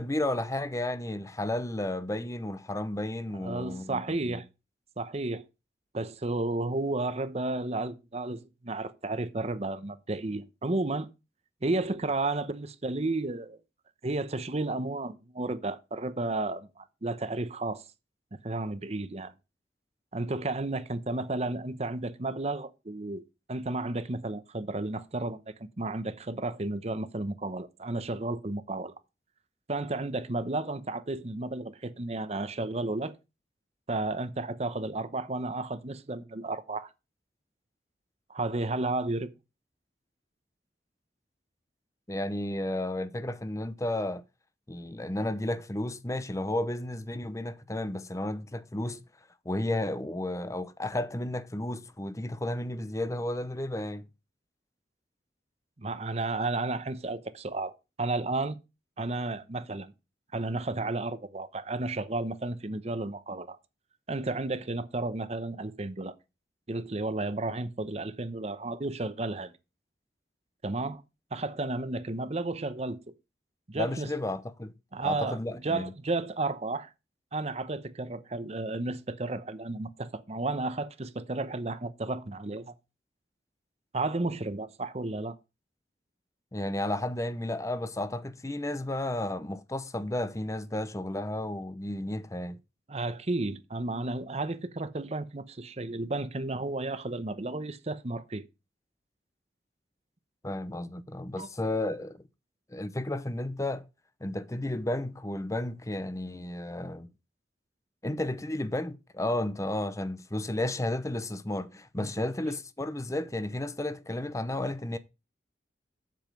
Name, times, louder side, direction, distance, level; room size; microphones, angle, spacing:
voice 1, 0.0-4.4 42.1-44.2 44.7-49.0 49.4-54.0 73.7-74.7 75.0-75.9 86.5-92.6 100.4-102.2 102.7-103.8 104.2-107.1 108.0-115.0, left 1 dB, 20° left, 0.7 m, -33 dB
voice 2, 3.4-4.4 5.0-5.4 5.9-11.1 11.6-13.6 14.0-17.9 18.4-19.3 20.1-23.2 23.5-28.9 29.7-33.1 33.9-36.9 38.3-39.3 55.8-57.7 58.0-58.6 59.0-59.9 60.3-63.6 64.1-66.1 66.7-69.5 70.6-71.0 71.3-73.0 73.7-74.1 74.9-76.9 77.3-82.7 83.9-85.4 92.9-98.4 101.4-101.5 112.0-112.1, right 2 dB, 35° right, 0.9 m, -32 dB
7.6 x 7.3 x 5.2 m
head